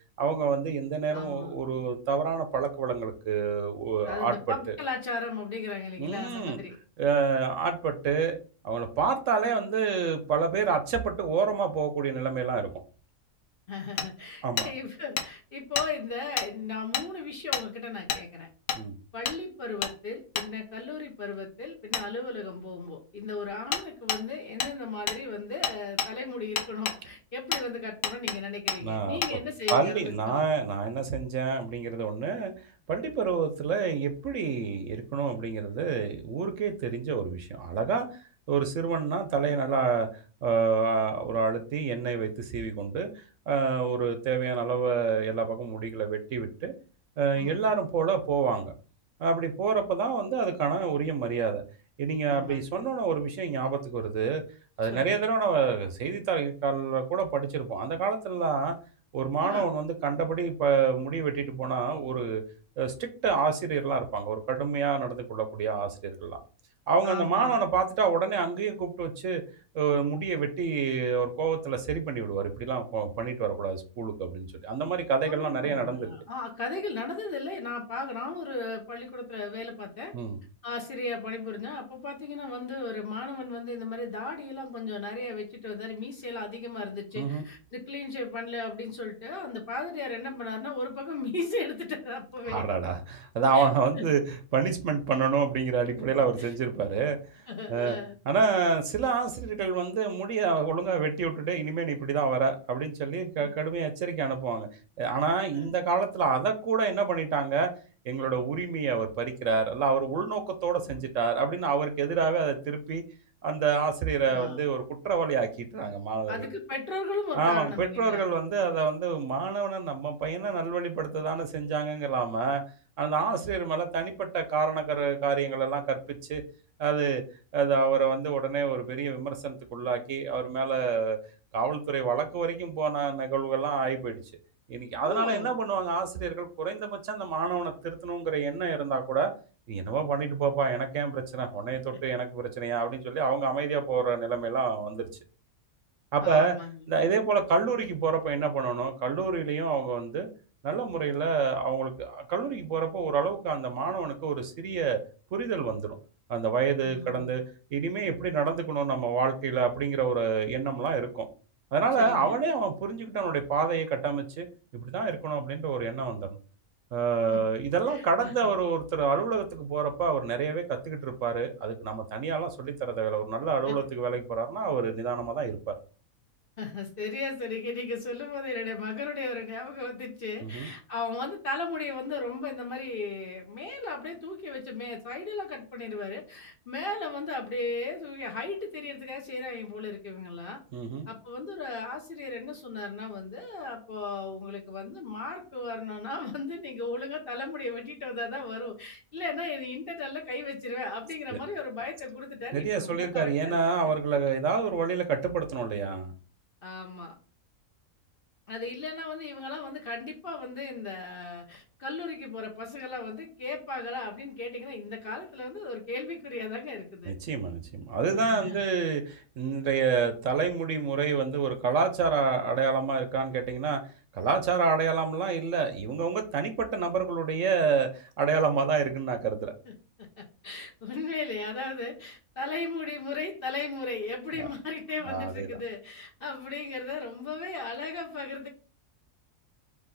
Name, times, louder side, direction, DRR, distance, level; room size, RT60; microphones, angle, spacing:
voice 1, 0.2-4.3 4.7-4.8 6.0-6.6 7.0-8.4 8.6-12.7 14.4-14.7 18.7-18.9 28.8-29.2 29.7-32.5 32.9-38.1 38.5-40.1 40.4-43.1 43.5-46.7 47.2-48.7 49.2-51.6 52.0-54.4 54.8-58.8 59.1-62.4 62.8-62.9 63.2-66.4 66.9-69.4 69.7-76.1 80.1-80.4 87.2-87.4 92.5-97.2 97.7-98.0 98.3-104.7 105.0-107.7 108.0-113.0 113.4-116.5 117.3-122.6 123.0-126.4 126.8-127.2 127.5-131.2 131.5-134.2 134.7-139.3 139.7-145.1 146.1-146.6 146.9-150.3 150.6-155.0 155.3-155.9 156.3-157.4 157.7-161.3 161.7-164.5 164.7-166.4 166.9-175.7 180.4-180.7 190.7-191.1 201.3-201.4 202.5-206.1 217.1-223.8 224.1-229.5 234.4-234.5 235.1-235.5, right 5 dB, 70° right, 7 dB, 1.0 m, -28 dB
voice 2, 1.1-1.5 4.0-6.8 13.7-18.5 19.1-30.4 47.3-47.7 52.3-52.8 54.8-55.2 59.4-59.7 67.0-67.6 75.3-80.1 80.6-92.6 93.5-93.7 94.0-94.1 95.9-96.0 96.4-96.5 97.5-98.1 103.4-103.5 105.5-105.7 110.9-111.0 114.3-114.6 116.3-118.3 123.2-123.5 135.0-135.6 146.2-146.9 156.8-157.4 162.0-162.4 167.3-167.4 167.9-168.5 173.7-173.8 176.6-190.6 191.1-203.6 206.6-207.2 208.5-217.1 218.1-218.6 229.7-229.8 230.2-238.5, left 3 dB, 45° left, 1 dB, 0.9 m, -36 dB
Hammer, 14.0-14.1 14.6-14.7 15.2-15.3 15.8-15.9 16.4-16.5 16.9-17.1 17.5-17.7 18.1-18.2 18.7-18.8 19.3-19.4 19.8-19.9 20.4-20.5 21.9-22.1 23.7-23.8 24.1-24.2 24.6-24.7 25.1-25.2 25.6-26.1 26.6-27.0 27.5-27.6 28.0-28.4 28.7-28.8 29.2-29.3 29.7-29.8, left 7 dB, 75° left, 1.2 m, -29 dB
4.8 x 2.6 x 3.9 m, 0.36 s
omnidirectional pair, 1.5 m